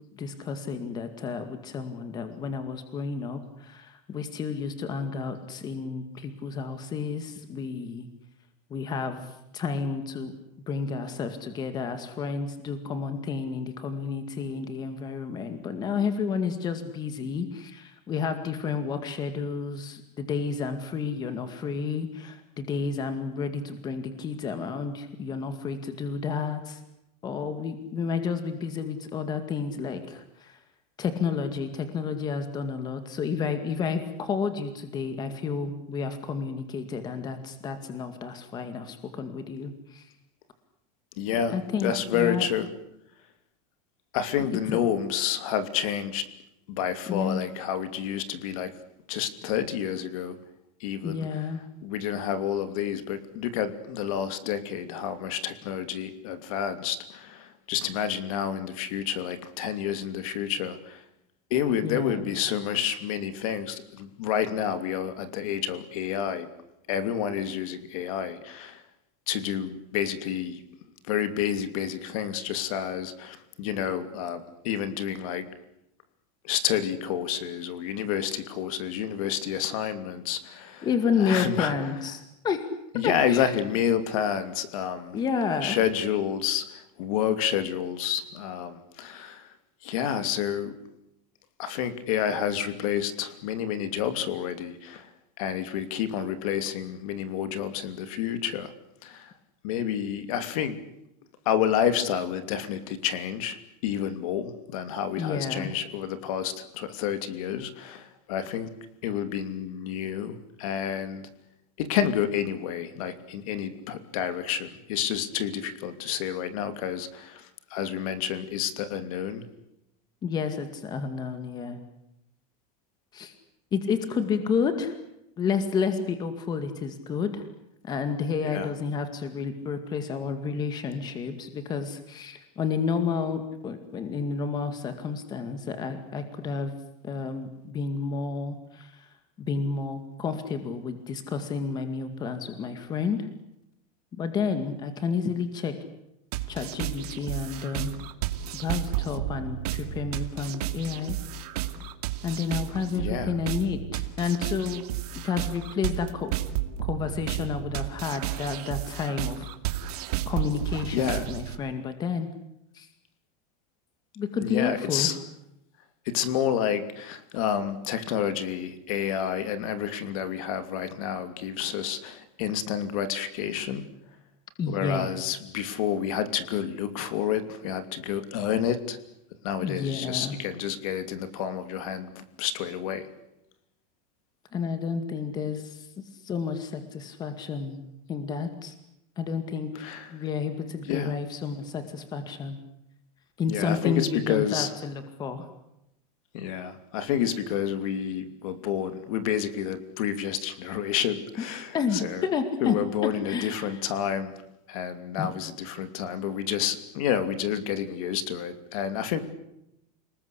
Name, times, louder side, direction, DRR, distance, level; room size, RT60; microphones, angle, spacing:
voice 1, 0.1-8.1 8.7-9.3 9.5-10.3 10.7-26.8 27.2-30.6 31.0-40.1 41.5-42.5 47.1-47.5 51.0-51.6 61.8-62.2 80.8-82.2 82.4-82.6 83.0-83.5 85.1-85.8 105.2-105.7 120.2-121.8 123.1-123.3 123.7-124.9 125.4-127.4 127.8-136.8 137.0-139.1 139.4-143.2 144.2-145.7 146.5-147.9 148.6-151.2 152.2-154.9 155.2-156.3 156.8-159.5 160.3-162.3 162.7-162.9 164.2-165.1 174.6-175.3 179.6-180.3 184.5-185.9 186.2-187.8 188.1-188.7 189.2-189.7 190.1-192.6 193.4-195.5 201.7-202.8 203.3-203.7 205.2-205.3, left 5 dB, 20° left, 9 dB, 2.1 m, -30 dB
voice 2, 41.2-42.7 44.1-46.3 46.7-48.7 49.1-50.4 50.8-51.5 51.8-61.0 61.5-66.5 66.9-68.8 69.3-70.6 71.1-75.5 76.4-80.9 81.2-81.9 82.9-85.2 85.6-89.5 89.8-90.7 91.6-95.1 95.4-98.7 99.0-99.3 99.6-100.8 101.4-103.6 103.8-108.7 109.0-111.3 111.8-119.4 128.4-128.7 152.9-153.4 160.9-161.3 164.4-165.2 166.0-173.9 174.7-179.0 179.4-183.1 189.7-190.1 190.9-191.2 193.5-194.7 196.3-202.3 202.6-204.3 204.7-209.2, left 9 dB, 60° left, 11 dB, 2.9 m, -29 dB
sound 1, 146.3-161.6, right 12 dB, 75° right, 2.4 m, -32 dB
30.0 x 20.0 x 8.5 m, 0.83 s
supercardioid pair, 175°, 20 cm